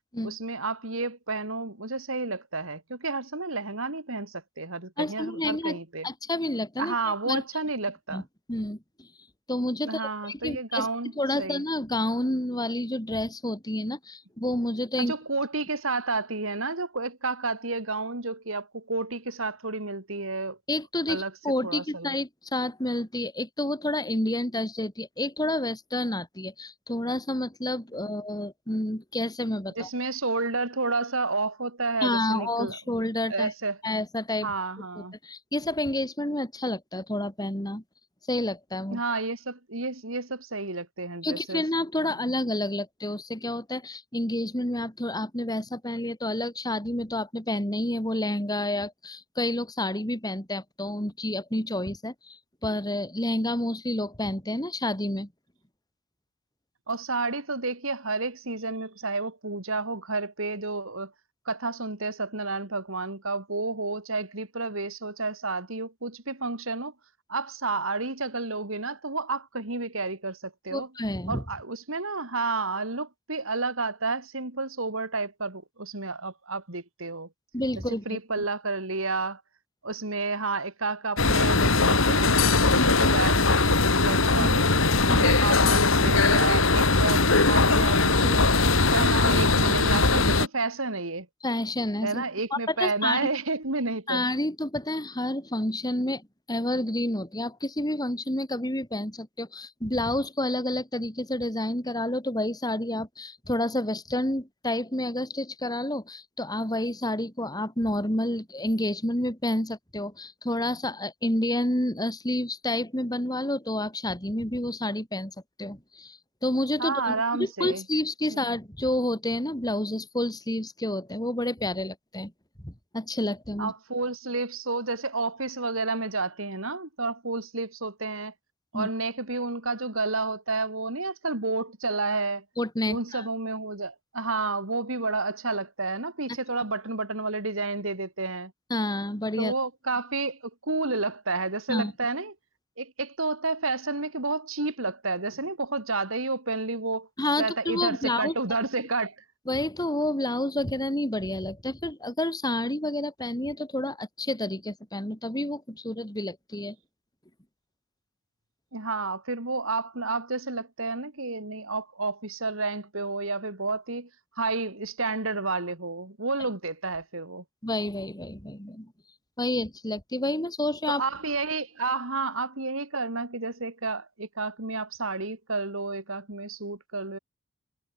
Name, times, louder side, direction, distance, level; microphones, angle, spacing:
voice 1, 0.2-6.1 6.8-8.2 9.8-11.1 11.4-11.6 15.0-20.6 21.1-21.3 21.6-22.1 29.8-32.8 33.3-33.8 34.4-35.1 38.9-41.6 42.0-42.2 56.9-61.1 61.5-66.9 67.3-70.9 71.3-77.3 78.1-79.4 79.8-84.7 85.1-88.5 88.9-91.3 92.0-94.2 116.8-117.8 118.3-118.4 123.6-128.3 128.7-132.4 132.9-138.5 139.4-142.3 142.8-147.1 147.4-149.2 158.7-164.1 164.4-167.4 170.9-177.2, right 3 dB, 75° right, 4.0 m, -30 dB
voice 2, 5.0-5.8 6.0-7.4 8.1-8.2 8.5-9.1 9.5-10.9 11.2-15.1 20.7-29.9 32.0-33.5 33.8-34.5 35.0-37.8 38.3-39.0 41.2-55.3 70.7-71.4 77.5-78.2 84.4-84.6 85.1-85.3 91.4-92.2 92.5-93.3 94.1-122.3 122.6-123.7 128.7-128.9 132.6-133.3 138.7-139.5 141.7-141.9 147.2-148.3 149.5-156.8 167.6-168.9 169.4-171.0, left 1 dB, 20° left, 5.8 m, -29 dB
sound 1, 81.2-90.5, left 3 dB, 75° left, 3.5 m, -20 dB
head